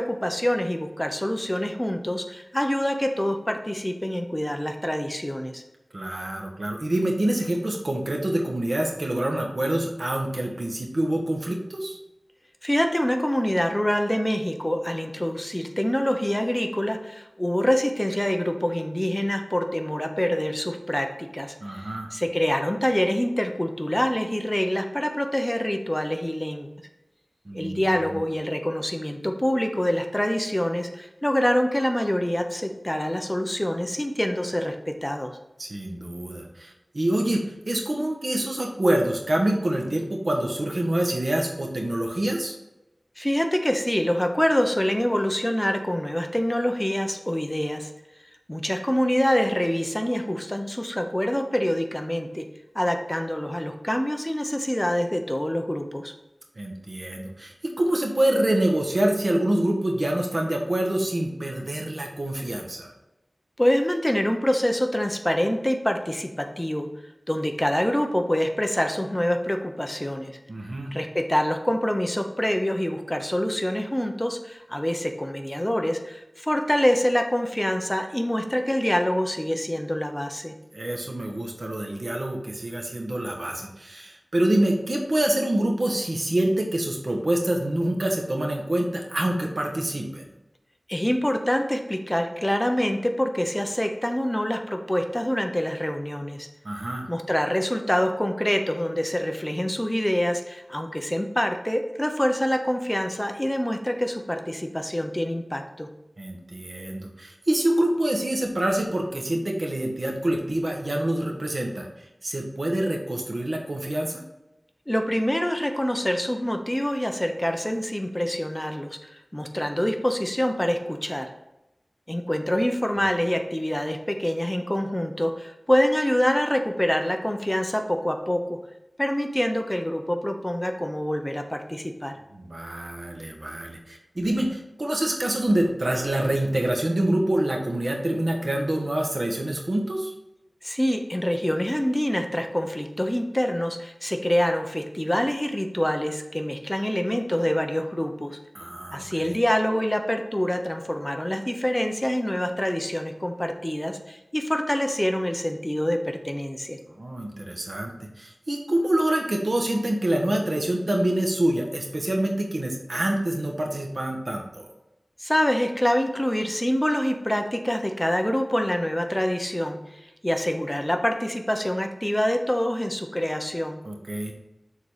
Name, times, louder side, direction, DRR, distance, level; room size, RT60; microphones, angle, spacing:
voice 1, 0.0-5.6 12.6-26.7 27.5-35.3 43.2-47.9 48.5-52.4 52.7-56.1 63.6-66.9 67.3-70.4 70.9-80.6 90.9-96.5 97.1-105.9 114.9-121.3 122.1-128.6 129.0-132.1 140.6-148.4 148.9-156.8 165.2-169.8 170.2-173.8, equal, 20° left, 5 dB, 0.9 m, -26 dB
voice 2, 5.9-12.0 21.6-22.1 27.4-28.2 35.6-42.5 56.6-62.9 70.5-70.9 80.7-90.2 96.6-97.1 106.2-111.9 112.2-114.2 132.3-140.1 148.5-149.4 157.0-164.7 173.8-174.3, right 1 dB, 60° right, 1 dB, 1.4 m, -26 dB
6.7 x 4.0 x 5.1 m, 0.94 s
wide cardioid pair, 45°, 0 cm